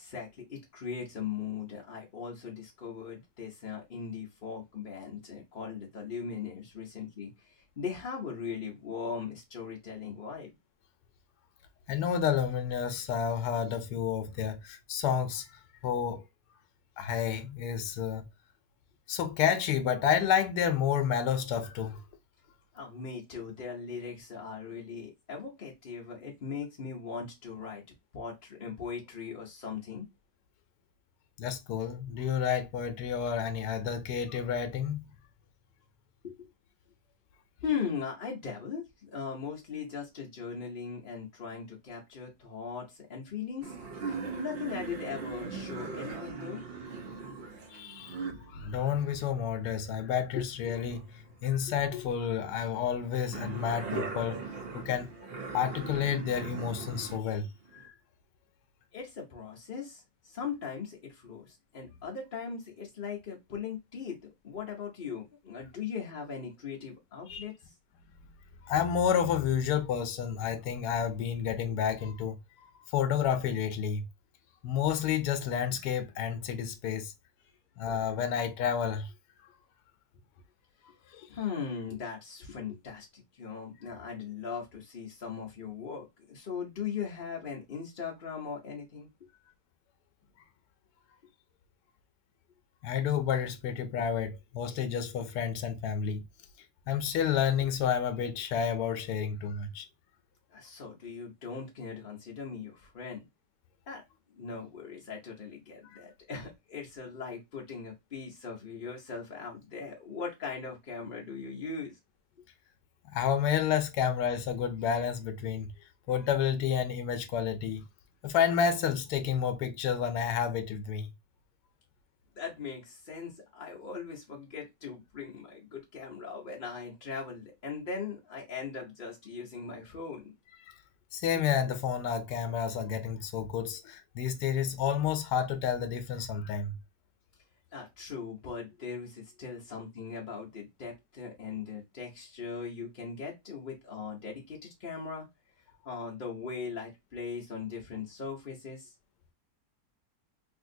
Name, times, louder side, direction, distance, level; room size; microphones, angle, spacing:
voice 1, 0.0-10.5 22.7-27.8 28.1-30.1 36.2-36.5 37.6-43.7 44.1-46.6 50.4-50.5 58.9-64.2 64.4-67.7 81.3-89.1 100.5-103.2 103.9-104.0 104.3-112.0 122.4-130.3 137.7-145.3 145.8-148.9, left 6 dB, 55° left, 0.5 m, -39 dB
voice 2, 11.9-15.5 15.8-16.2 17.0-18.2 19.1-22.0 31.4-35.1 47.7-54.4 54.7-55.1 55.5-57.5 57.7-57.9 67.3-67.4 68.7-72.7 72.9-74.0 74.6-77.1 77.8-79.1 81.1-81.3 92.8-96.2 96.9-99.8 105.9-106.0 113.1-115.7 116.1-117.8 118.2-121.1 131.1-136.7, left 8 dB, 75° left, 1.1 m, -30 dB
sound 1, 43.6-51.3 51.7-57.2 57.6-57.8, right 4 dB, 75° right, 0.5 m, -40 dB
3.5 x 2.6 x 2.5 m
omnidirectional pair, 1.8 m